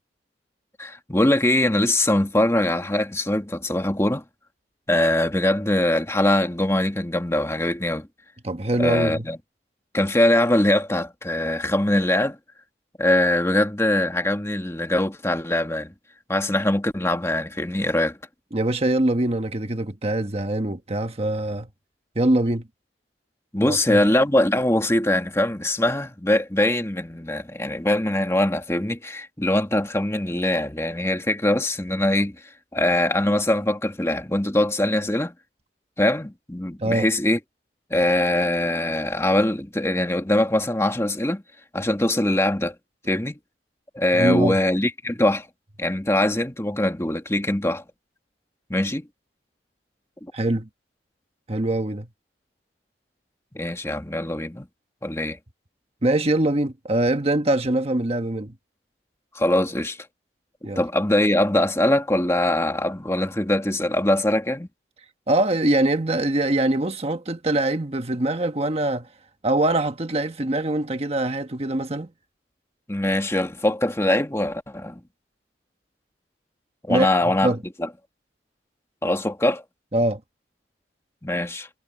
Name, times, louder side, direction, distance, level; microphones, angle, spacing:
voice 1, 0.8-4.2 4.9-8.1 8.8-9.4 9.9-12.4 13.0-15.9 16.3-18.2 23.5-32.4 32.7-35.3 36.0-37.4 37.9-41.4 41.7-42.8 43.1-43.4 43.9-45.5 45.8-47.8 48.7-49.1 50.2-50.3 53.5-54.7 55.0-55.4 59.3-60.0 60.8-64.7 72.9-75.0 76.9-77.5 77.8-77.9 79.0-79.6 81.2-81.7, left 1 dB, 15° left, 1.8 m, -22 dB
voice 2, 8.4-9.2 18.5-21.7 22.1-22.7 23.6-24.0 36.8-37.1 44.1-44.6 50.3-50.7 51.5-52.1 56.0-58.5 60.6-60.8 65.3-69.1 69.4-72.1 76.9-77.1 77.4-77.6 79.9-80.2, right 1 dB, 35° right, 1.3 m, -23 dB
head